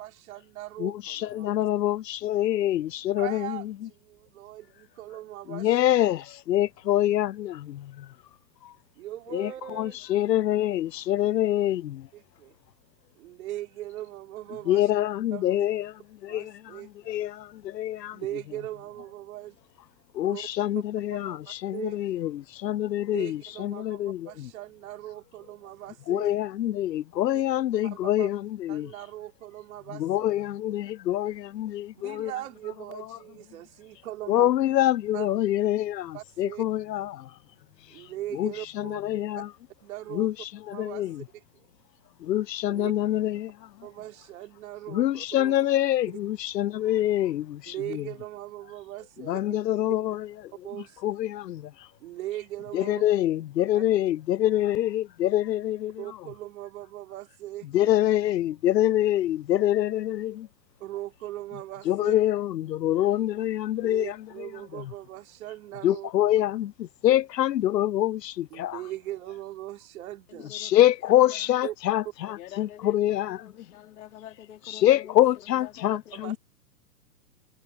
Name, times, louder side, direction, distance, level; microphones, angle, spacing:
voice 1, 0.0-1.7 3.2-5.8 8.9-10.1 11.2-11.3 12.1-12.6 13.2-14.9 15.3-15.7 16.3-17.2 18.1-19.6 20.2-20.5 20.7-20.8 21.1-22.2 23.1-26.3 27.3-27.4 27.7-28.3 28.7-30.3 31.9-34.5 35.1-35.3 36.1-36.6 37.9-39.0 39.4-39.5 39.8-40.3 40.7-41.1 41.3-41.6 42.7-42.9 43.8-45.6 47.7-49.4 50.6-51.2 52.0-53.0 53.7-53.8 56.0-57.9 60.8-62.2 63.8-66.1 67.1-67.2 68.5-70.5 71.6-71.7 76.1-76.4, right 14 dB, 55° right, 4.2 m, -40 dB
voice 2, 0.8-3.7 5.5-8.1 8.6-8.7 9.3-9.5 9.8-12.1 14.7-15.9 16.2-16.8 17.1-18.2 20.1-24.5 26.1-28.9 30.0-32.3 34.3-37.3 38.3-39.5 40.1-40.3 40.7-41.2 42.2-43.5 44.9-48.0 49.3-50.5 51.0-51.7 52.7-56.0 57.7-60.5 61.9-64.1 64.7-64.9 65.8-68.8 70.5-73.4 74.8-76.4, left 13 dB, 85° left, 0.8 m, -25 dB
voice 3, 70.3-71.6 72.4-76.4, left 11 dB, 60° left, 4.0 m, -47 dB
hypercardioid pair, 140°, 49 cm